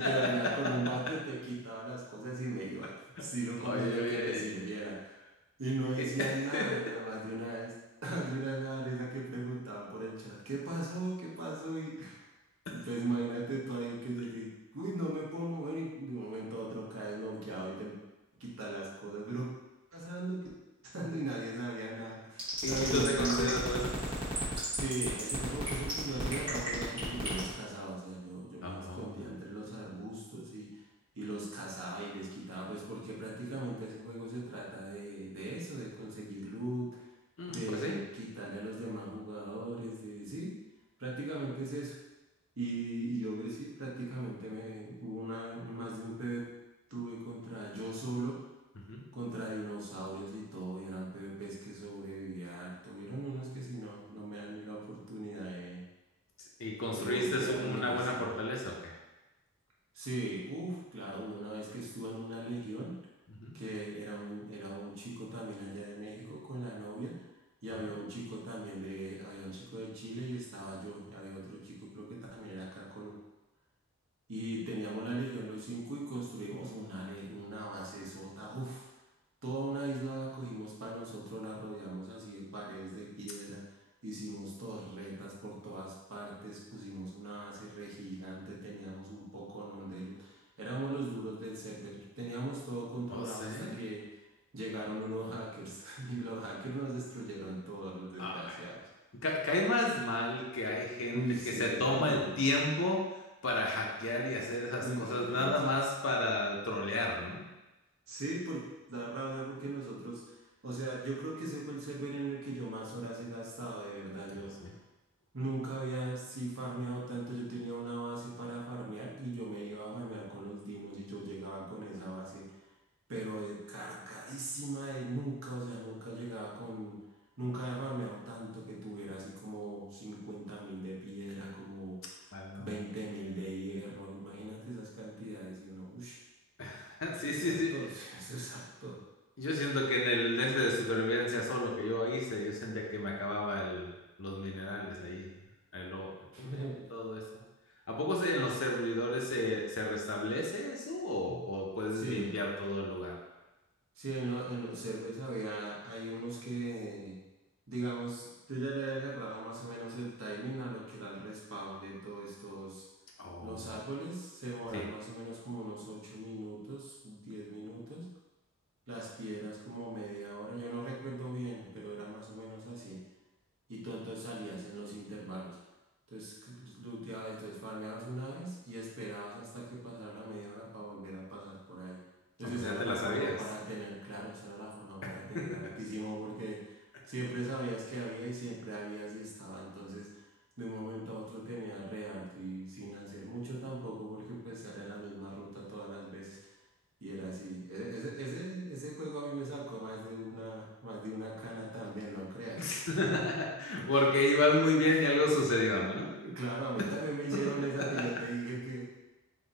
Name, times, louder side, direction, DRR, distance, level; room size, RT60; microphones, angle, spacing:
voice 1, 0.0-2.9 3.2-5.2 5.6-7.7 8.0-12.2 12.7-17.9 18.4-19.5 19.9-20.5 20.8-23.5 24.7-30.8 31.2-37.0 37.5-40.6 41.0-41.9 42.6-46.5 46.9-48.4 49.1-55.8 56.9-58.3 59.9-62.9 63.5-67.2 67.6-73.2 74.3-78.9 79.4-83.6 84.0-94.0 94.5-98.8 101.1-102.4 104.8-105.5 108.1-108.6 108.9-110.3 110.6-114.5 115.3-122.4 123.1-127.0 127.4-132.0 132.6-136.2 137.2-139.0 146.3-146.9 151.3-151.4 151.9-152.4 154.0-157.2 157.7-162.8 163.4-168.1 168.9-173.0 173.7-175.6 176.1-182.0 182.4-186.8 187.1-190.2 190.6-196.4 197.0-202.7 203.1-203.3 205.8-208.8, right 2 dB, 80° right, -4 dB, 1.2 m, -40 dB
voice 2, 3.6-4.5 6.0-6.8 22.6-23.9 28.6-29.1 37.4-38.0 48.9-49.0 56.6-59.0 63.4-63.6 67.8-67.9 93.1-93.8 98.2-98.6 99.1-103.0 103.4-107.4 114.6-114.7 132.3-132.8 136.6-137.7 139.4-143.9 144.2-145.3 145.7-146.1 146.4-147.4 147.9-153.2 163.2-163.7 164.7-164.9 182.4-183.4 185.0-185.8 202.6-206.1 206.8-206.9 207.3-208.0, left 1 dB, 70° left, 0 dB, 0.8 m, -32 dB
sound 1, 22.4-27.5, right 1 dB, 25° right, 1.0 m, -34 dB
4.0 x 2.9 x 4.0 m, 1.0 s
head